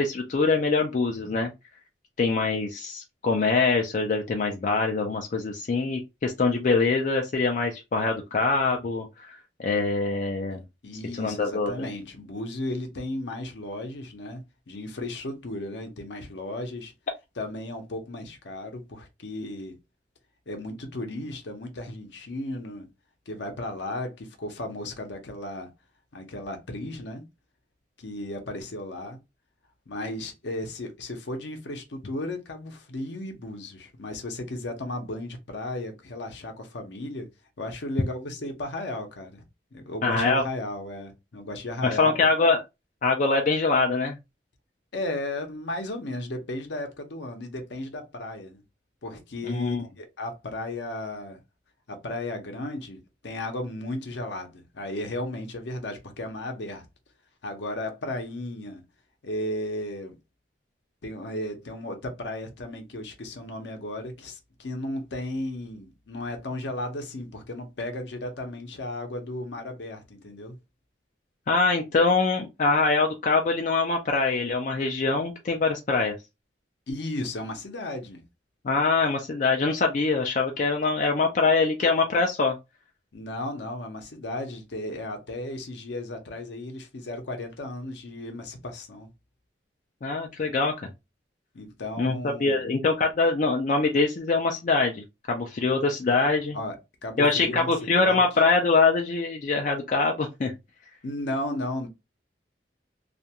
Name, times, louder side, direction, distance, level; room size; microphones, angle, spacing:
voice 1, 0.0-1.5 2.2-10.6 11.2-11.9 40.0-40.4 41.8-42.6 43.0-44.2 49.4-49.8 71.5-76.1 78.6-82.5 90.0-90.9 92.0-96.6 97.2-100.5, left 3 dB, 45° left, 0.4 m, -24 dB
voice 2, 10.5-16.9 17.4-19.8 20.5-22.9 23.3-25.7 26.1-27.2 28.0-29.2 29.9-37.3 37.6-39.4 39.7-42.2 44.9-48.6 49.0-51.4 51.9-56.9 57.4-58.8 59.2-60.2 61.0-70.6 76.9-78.2 83.1-89.1 91.5-92.7 96.5-98.3 101.0-101.9, left 1 dB, 75° left, 0.7 m, -35 dB
2.4 x 2.2 x 2.8 m
head